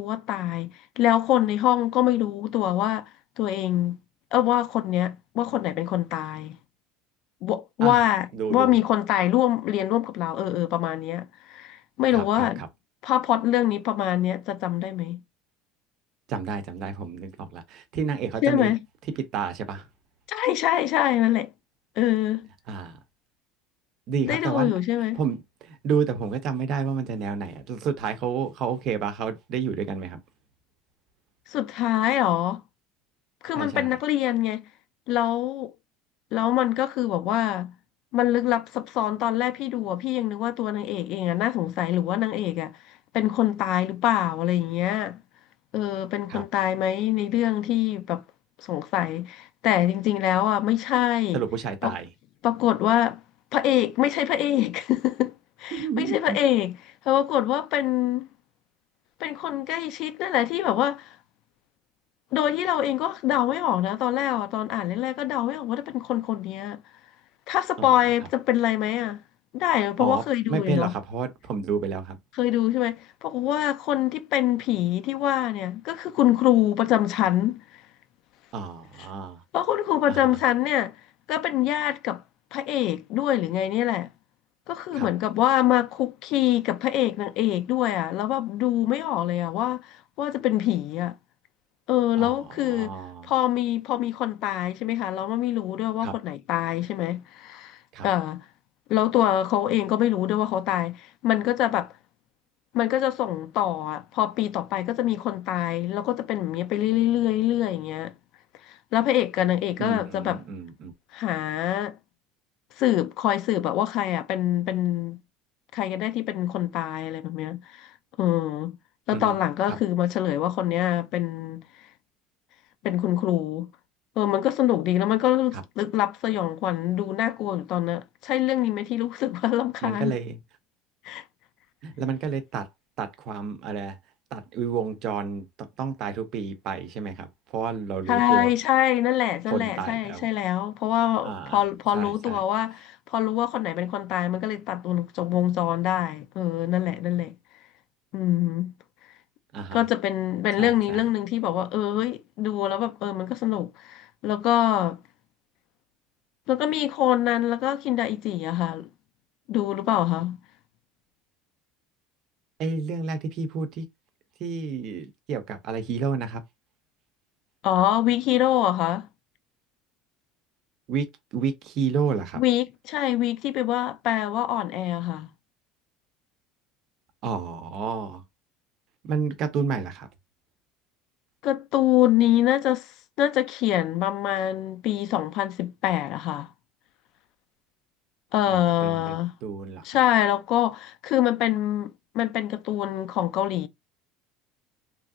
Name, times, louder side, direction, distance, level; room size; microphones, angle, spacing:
voice 1, 0.0-3.1 3.4-4.0 4.3-6.6 7.4-12.6 13.0-15.2 18.4-18.8 20.3-21.5 22.0-22.5 24.2-25.2 31.5-32.6 33.4-34.6 35.1-35.7 36.3-37.7 38.1-42.8 43.1-45.2 45.7-48.2 48.6-51.4 51.8-51.9 52.4-53.2 53.5-56.8 57.1-58.3 59.2-61.1 62.3-66.8 67.5-69.2 69.5-70.9 72.4-77.6 79.5-81.0 81.3-82.2 82.5-84.1 84.7-89.9 90.2-91.2 91.9-92.9 93.3-98.4 98.9-101.9 102.7-108.1 108.7-110.4 111.1-112.0 112.8-115.2 115.7-117.9 118.2-118.8 119.1-121.6 122.8-123.7 124.2-130.2 131.0-131.2 138.1-147.3 148.1-148.7 149.7-155.0 156.5-158.9 159.5-160.4 167.6-169.1 172.4-175.3 181.4-182.9 183.2-186.5 188.3-189.3 189.8-193.7, left 13 dB, 55° left, 0.4 m, -24 dB
voice 2, 8.3-8.8 12.1-12.7 16.3-18.7 19.2-19.9 22.7-23.0 24.1-24.7 25.1-30.2 33.6-34.0 46.3-46.4 51.3-52.1 55.7-56.4 67.8-67.9 70.0-70.2 70.5-72.2 78.5-79.4 80.1-80.4 84.9-85.1 92.2-93.3 96.0-96.1 97.9-98.1 109.8-110.9 119.1-119.4 119.7-119.8 125.5-125.6 129.8-130.4 131.8-132.7 133.0-134.0 134.3-135.5 135.8-137.3 137.5-138.5 139.5-140.3 141.2-141.6 141.9-142.4 149.5-149.8 150.6-151.0 162.6-163.9 164.4-166.4 170.9-171.0 171.3-172.4 177.2-178.2 179.0-180.1 188.5-189.1 189.4-190.0, right 6 dB, 50° right, 0.6 m, -30 dB
3.1 x 2.6 x 2.4 m
cardioid pair, 145°, 0 cm